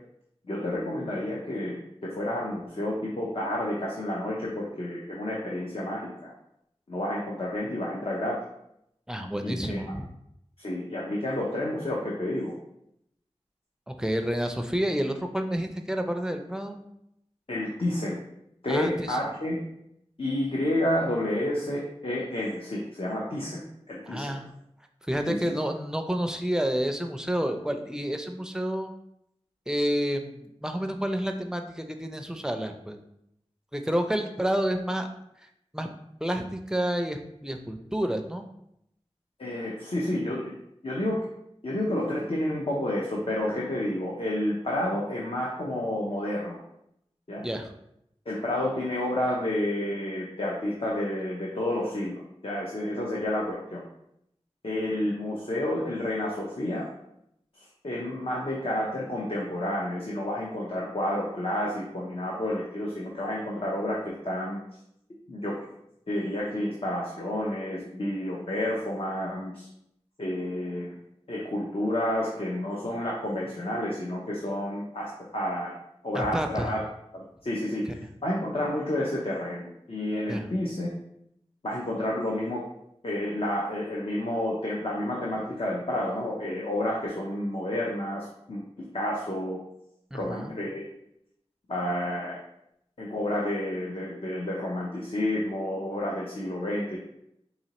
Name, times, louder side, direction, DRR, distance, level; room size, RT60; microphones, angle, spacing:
voice 1, 0.5-6.3 6.9-8.4 9.4-9.8 10.6-12.5 17.5-18.2 18.6-19.5 20.2-24.4 25.3-25.6 39.4-40.5 40.8-41.2 41.6-46.6 47.3-47.5 48.3-53.8 54.6-56.9 57.6-64.6 65.3-65.6 66.1-69.7 70.2-70.9 71.3-75.7 76.0-76.8 77.1-80.9 81.6-82.6 83.0-88.6 88.9-89.6 90.1-90.8 91.7-92.4 93.0-97.0, left 1 dB, 60° left, -3 dB, 0.6 m, -30 dB
voice 2, 9.1-10.1 13.9-16.8 18.7-19.2 24.1-24.4 25.1-28.9 29.7-33.0 33.7-35.1 35.7-35.9 36.2-38.5 47.4-47.7 76.1-76.7 80.3-80.5 90.1-90.5, equal, 5° right, 5 dB, 0.4 m, -29 dB
4.1 x 2.9 x 2.9 m, 0.79 s
wide cardioid pair, 50°, 11 cm